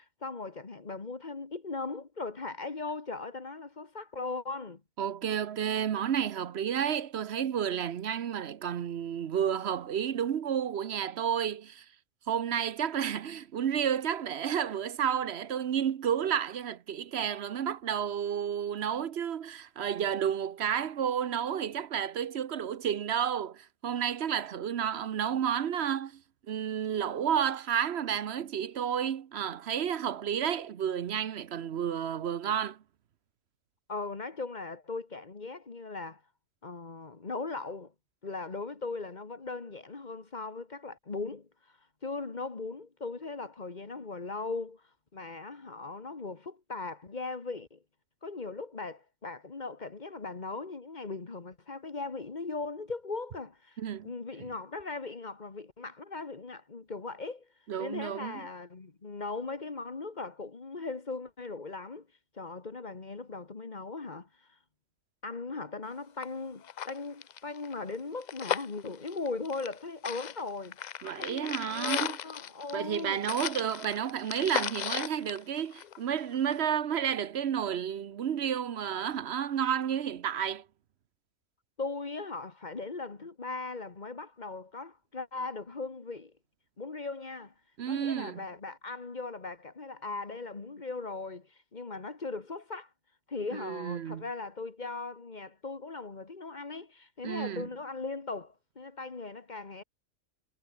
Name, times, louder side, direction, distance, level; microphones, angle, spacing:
voice 1, 0.0-4.8 33.9-36.2 36.6-37.9 38.2-47.8 48.2-64.6 65.2-73.4 81.8-86.3 86.8-92.9 93.3-99.8, left 3 dB, 35° left, 1.7 m, -39 dB
voice 2, 5.0-11.8 12.3-26.2 26.5-32.8 53.8-54.1 54.4-54.5 57.7-58.4 71.0-72.1 72.7-80.6 87.8-88.4 93.5-94.2 97.2-97.7, right 9 dB, 60° right, 1.0 m, -31 dB
sound 1, 65.9-66.0 66.2-66.3 66.6-69.8 70.0-76.1 76.5-76.6, left 9 dB, 60° left, 0.4 m, -36 dB
omnidirectional pair, 1.3 m